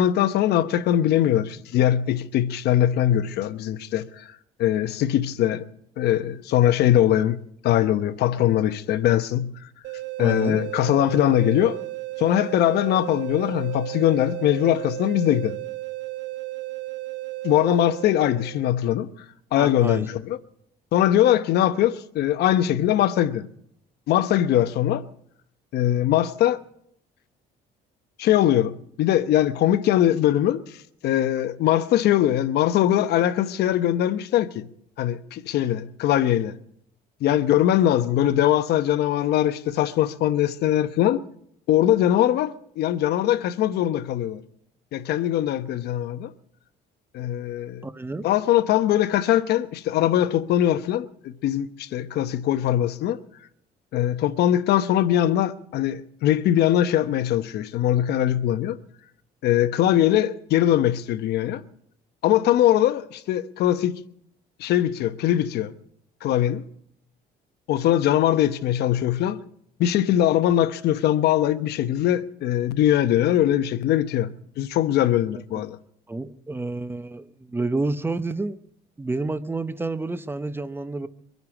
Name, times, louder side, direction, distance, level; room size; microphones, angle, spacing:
voice 1, 0.0-4.3 4.6-5.6 6.0-7.4 7.6-9.5 10.2-11.8 12.2-15.6 17.4-19.1 19.5-20.4 20.9-23.5 24.1-25.0 25.7-26.6 28.2-30.6 31.0-34.7 35.0-36.6 37.2-41.2 41.7-44.4 44.9-46.3 47.1-47.8 48.2-53.2 53.9-58.8 59.4-61.6 62.2-63.9 64.6-65.7 66.2-66.6 67.7-69.4 69.8-74.3 74.6-75.8, left 12 dB, 75° left, 0.9 m, -21 dB
sound 1, 9.8-18.8, right 20 dB, 80° right, 1.1 m, -34 dB
voice 2, 10.2-10.6 19.5-20.0 47.8-48.2 75.3-75.4 76.1-78.6 79.0-81.1, right 2 dB, 15° right, 0.8 m, -29 dB
23.5 x 9.5 x 6.0 m
cardioid pair, 110°, 17 cm